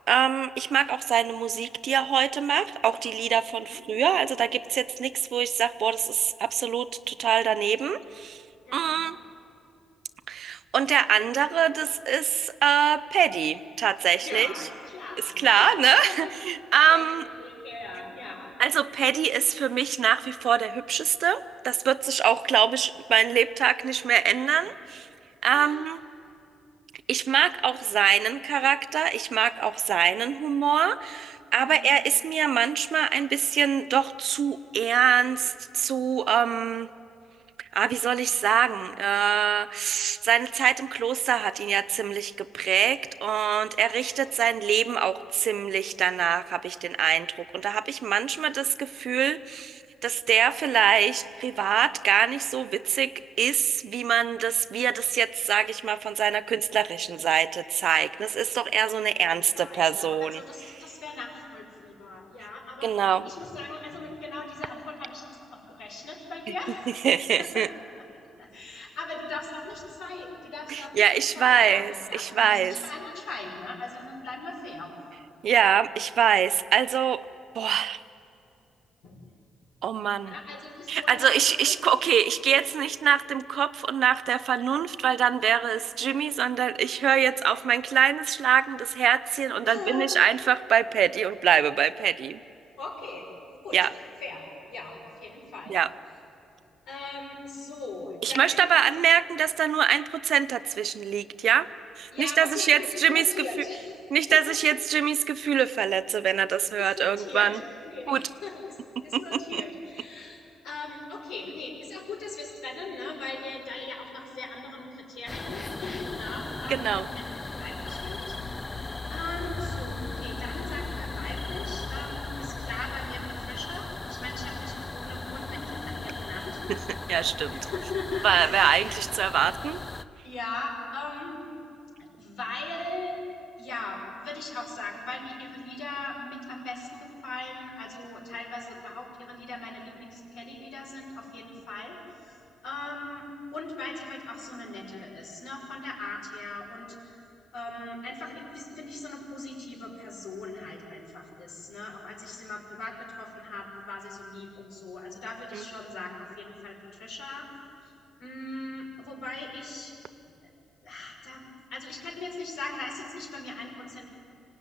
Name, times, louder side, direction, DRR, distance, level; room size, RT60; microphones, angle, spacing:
voice 1, 0.1-8.4 8.7-9.2 10.3-14.5 15.4-17.2 18.6-25.1 25.4-26.0 27.1-36.9 37.7-53.1 53.4-60.4 62.8-63.3 67.0-67.7 70.7-72.7 75.4-77.2 77.5-78.0 79.8-80.3 80.9-92.4 93.7-93.9 95.7-95.9 98.2-101.7 102.0-103.3 104.1-107.6 108.1-108.2 109.1-109.2 109.5-109.6 116.7-117.1 127.1-127.6 128.2-129.8, right 9 dB, 65° right, 15 dB, 0.6 m, -24 dB
voice 2, 8.7-9.0 14.2-15.7 16.0-16.2 16.9-18.6 24.2-24.5 25.5-25.8 31.5-31.9 59.1-67.0 67.4-68.0 68.4-74.9 79.0-79.2 80.2-81.8 87.2-87.4 89.6-90.4 92.8-93.9 94.2-95.8 96.9-99.0 102.1-103.9 104.3-104.6 106.6-108.8 109.0-118.3 119.1-126.6 127.5-128.8 130.2-131.4 132.0-133.2 133.6-147.2 147.5-157.5 157.8-157.9 158.2-159.9 160.8-164.0, left 3 dB, 85° left, -1 dB, 6.1 m, -39 dB
sound 1, 115.3-130.0, left 3 dB, 20° left, 0.8 m, -37 dB
25.5 x 17.5 x 9.6 m, 2.7 s
cardioid pair, 95°, 0 cm